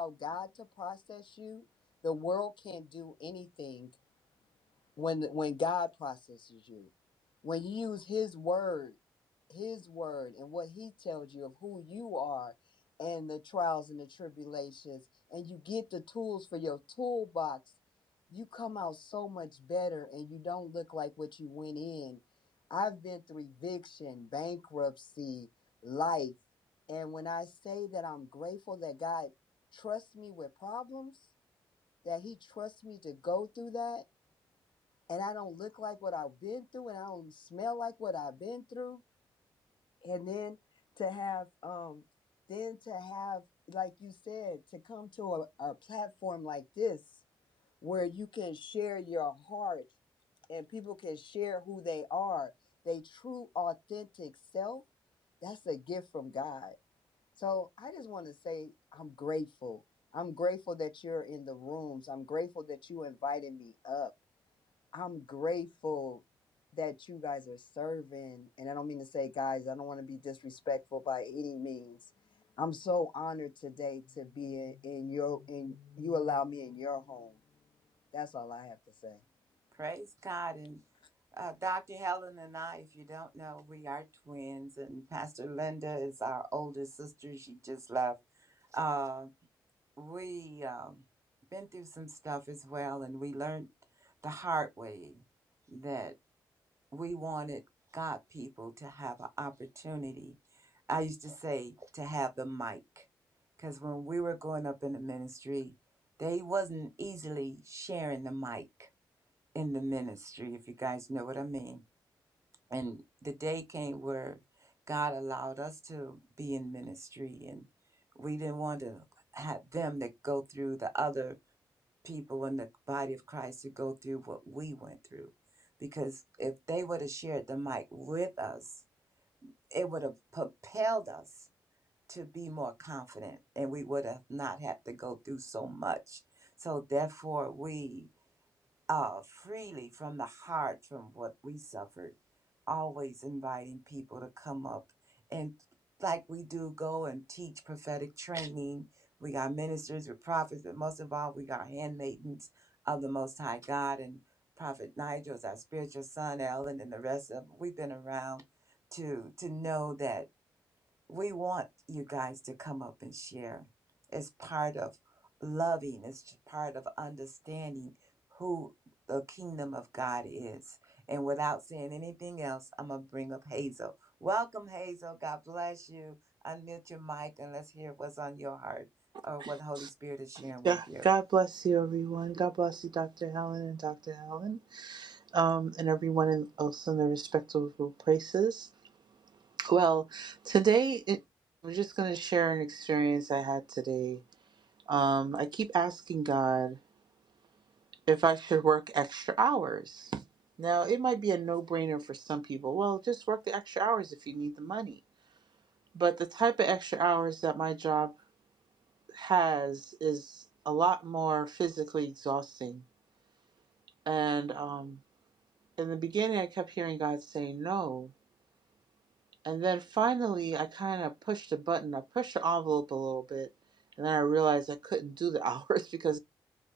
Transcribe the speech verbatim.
God to process you, the world can't do anything when when God processes you. When you use his word, his word and what he tells you of who you are and the trials and the tribulations, and you get the tools for your toolbox, you come out so much better and you don't look like what you went in. I've been through eviction, bankruptcy, life. And when I say that I'm grateful that God trusts me with problems, that he trusts me to go through that, and I don't look like what I've been through, and I don't smell like what I've been through, and then to have, um, then to have, like you said, to come to a, a platform like this, where you can share your heart, and people can share who they are, their true, authentic self. That's a gift from God. So I just want to say I'm grateful. I'm grateful that you're in the rooms. I'm grateful that you invited me up. I'm grateful that you guys are serving. And I don't mean to say guys, I don't want to be disrespectful by any means. I'm so honored today to be in, in your, in you allow me in your home. That's all I have to say. Praise God. And uh, Doctor Helen and I, if you don't know, we are twins. And Pastor Linda is our older sister. She just left. Uh, we um, been through some stuff as well. And we learned the hard way that we wanted God people to have an opportunity. I used to say to have the mic. Because when we were going up in the ministry, they wasn't easily sharing the mic in the ministry, if you guys know what I mean. And the day came where God allowed us to be in ministry, and we didn't want to have them that go through the other people in the body of Christ to go through what we went through. Because if they would have shared the mic with us, it would have propelled us to be more confident, and we would have not had to go through so much. So therefore, we uh, freely from the heart, from what we suffered, always inviting people to come up. And like we do go and teach prophetic training. We got ministers with prophets, but most of all, we got handmaidens of the Most High God. And Prophet Nigel is our spiritual son, Ellen, and the rest of them. We've been around to to know that we want you guys to come up and share. It's part of loving. It's part of understanding who the kingdom of God is. And without saying anything else, I'm going to bring up Hazel. Welcome, Hazel. God bless you. Unmute your mic and let's hear what's on your heart or what the Holy Spirit is sharing with you. God bless you, everyone. God bless you, Doctor Helen and Doctor Helen, um, and everyone else in their respective places. Well, today, it, we're just going to share an experience I had today. Um, I keep asking God if I should work extra hours. Now, it might be a no-brainer for some people. Well, just work the extra hours if you need the money. But the type of extra hours that my job has is a lot more physically exhausting. And um, in the beginning, I kept hearing God say no. And then finally, I kind of pushed the button. I pushed the envelope a little bit. And then I realized I couldn't do the hours because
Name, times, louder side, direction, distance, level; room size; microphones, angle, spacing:
voice 1, 0.0-1.7 2.0-3.9 5.0-6.9 7.4-8.9 9.5-12.5 13.0-15.0 15.3-17.6 18.3-22.2 22.7-25.5 25.8-26.3 26.9-29.3 29.7-31.1 32.0-34.0 35.1-39.0 40.0-40.6 41.0-42.0 42.5-44.6 44.8-47.0 47.8-49.8 50.5-52.5 52.8-54.8 55.4-56.8 57.4-59.8 60.1-64.1 64.9-66.2 66.7-72.0 72.6-77.3 78.1-78.8 79.0-79.2, left 5 dB, 60° left, 0.4 m, -38 dB
voice 2, 79.8-80.8 81.3-88.2 88.7-89.3 90.0-91.0 91.5-93.7 94.2-95.2 95.7-96.1 96.9-97.6 97.9-100.4 100.9-103.0 103.6-105.7 106.2-108.9 109.5-111.8 112.7-114.4 114.9-117.7 118.2-119.0 119.3-121.3 122.0-125.3 125.8-128.6 129.4-131.2 132.1-136.2 136.6-138.1 138.9-142.1 142.7-144.8 145.3-145.5 146.0-148.8 149.2-154.2 154.6-158.4 158.9-160.2 161.1-163.6 164.1-164.9 165.4-167.9 168.3-168.7 169.1-173.9 174.2-176.2 176.4-178.9 179.2-181.1, right 2 dB, 35° right, 0.7 m, -38 dB
voice 3, 180.6-188.7 189.6-191.2 191.6-194.2 194.9-196.8 198.1-200.2 200.6-205.0 205.9-208.1 209.1-212.8 214.1-215.0 215.8-218.1 219.4-223.5 224.0-226.2, right 6 dB, 55° right, 0.4 m, -30 dB
2.5 x 2.1 x 2.3 m
supercardioid pair, 45°, 9 cm